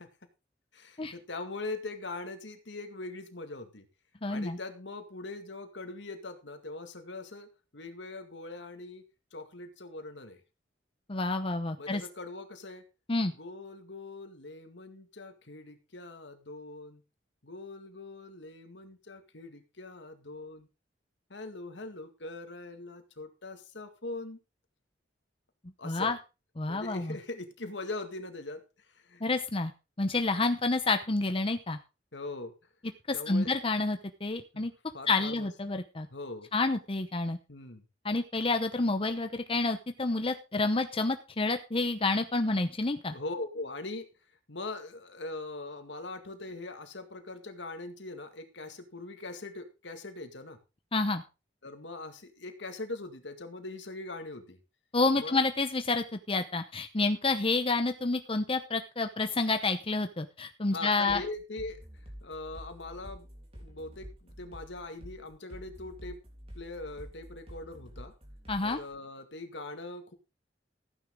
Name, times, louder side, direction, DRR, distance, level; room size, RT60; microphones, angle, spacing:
voice 1, 0.7-3.8 4.3-7.5 7.7-9.0 9.3-10.4 11.8-12.8 13.4-17.0 17.4-20.7 21.3-24.4 25.8-26.1 26.7-28.6 28.9-29.2 32.1-32.5 33.1-33.5 34.5-34.7 34.9-35.5 36.1-36.5 37.5-37.8 43.1-44.1 44.5-50.6 51.6-54.6 55.2-55.4 60.7-61.8 62.2-63.3 63.5-66.2 66.6-68.1 68.6-70.1, left 2 dB, 70° left, 7 dB, 2.1 m, -41 dB
voice 2, 4.2-4.6 11.1-12.0 13.1-13.3 25.8-26.2 26.6-27.2 29.2-29.7 30.0-31.8 33.1-34.7 35.1-36.1 36.5-37.4 38.0-43.1 50.9-51.2 54.9-61.2 68.5-68.8, left 3 dB, 30° left, 7 dB, 0.9 m, -29 dB
sound 1, 61.1-68.9, equal, 35° right, 3.6 m, -48 dB
15.0 x 9.6 x 3.8 m, 0.30 s
head